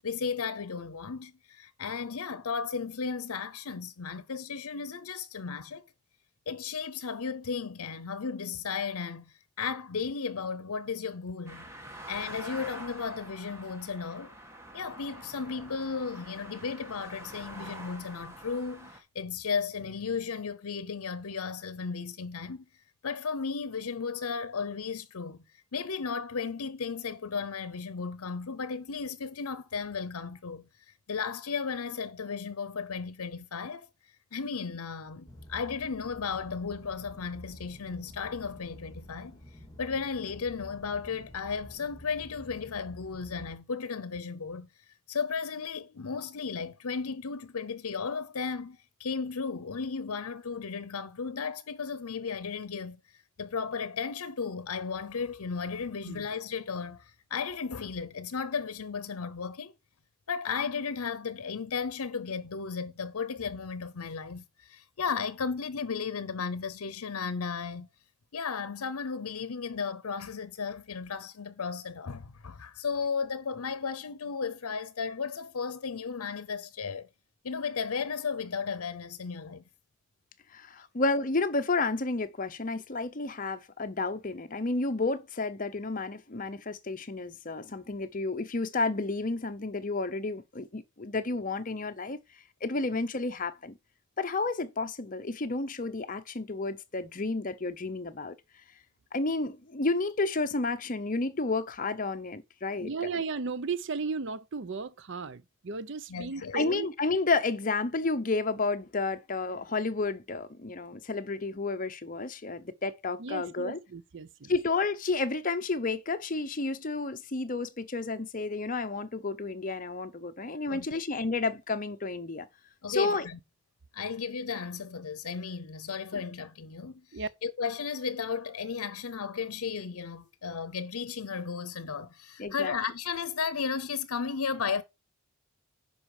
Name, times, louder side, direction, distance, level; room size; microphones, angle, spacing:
voice 1, 0.0-5.8 6.5-11.7 12.1-14.3 14.7-22.6 23.0-39.4 39.8-59.7 60.3-67.9 68.3-77.1 77.4-79.6 80.8-80.9 106.1-106.6 120.7-121.0 122.8-123.4 123.9-134.8, left 5 dB, 85° left, 0.7 m, -35 dB
sound 1, 11.5-19.0, right 1 dB, 10° right, 1.6 m, -46 dB
sound 2, 35.3-43.6, equal, 15° left, 2.5 m, -49 dB
voice 2, 80.5-92.2 92.6-93.8 94.2-98.4 99.1-102.9 106.5-113.8 114.5-122.5 122.9-123.3 126.1-126.2 132.4-132.7, left 3 dB, 40° left, 0.8 m, -31 dB
voice 3, 102.8-106.9 113.2-114.5 127.1-127.3, right 4 dB, 55° right, 0.6 m, -35 dB
10.0 x 5.4 x 4.8 m
head